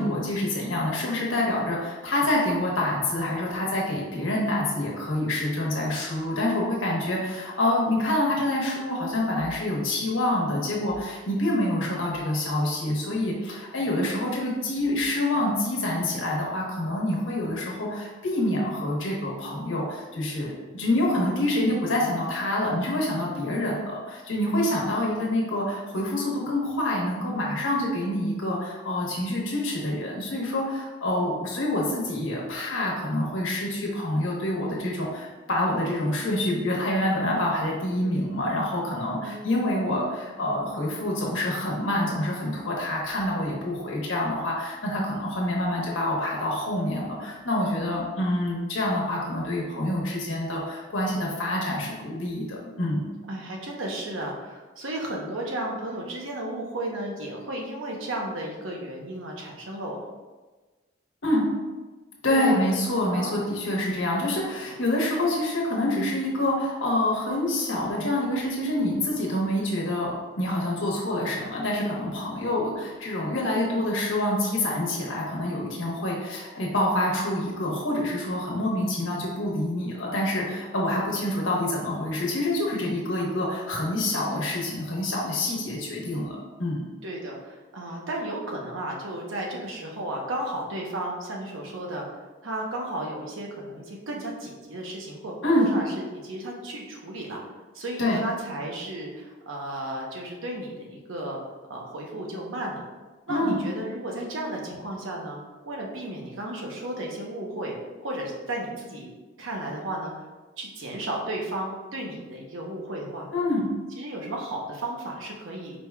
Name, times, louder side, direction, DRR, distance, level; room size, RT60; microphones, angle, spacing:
voice 1, 0.0-53.1 61.2-61.5 62.2-86.9 95.4-95.7 98.0-98.2 103.3-103.6 113.3-113.7, left 1 dB, 80° left, -2 dB, 1.1 m, -27 dB
voice 2, 53.3-60.0 62.3-62.6 63.1-63.4 87.0-95.9 96.2-97.4 97.7-101.4 101.7-102.8 103.3-105.4 105.7-109.1 109.4-110.1 110.6-113.3 114.0-115.8, right 1 dB, 85° right, -1 dB, 0.9 m, -34 dB
4.8 x 3.6 x 2.3 m, 1.2 s
head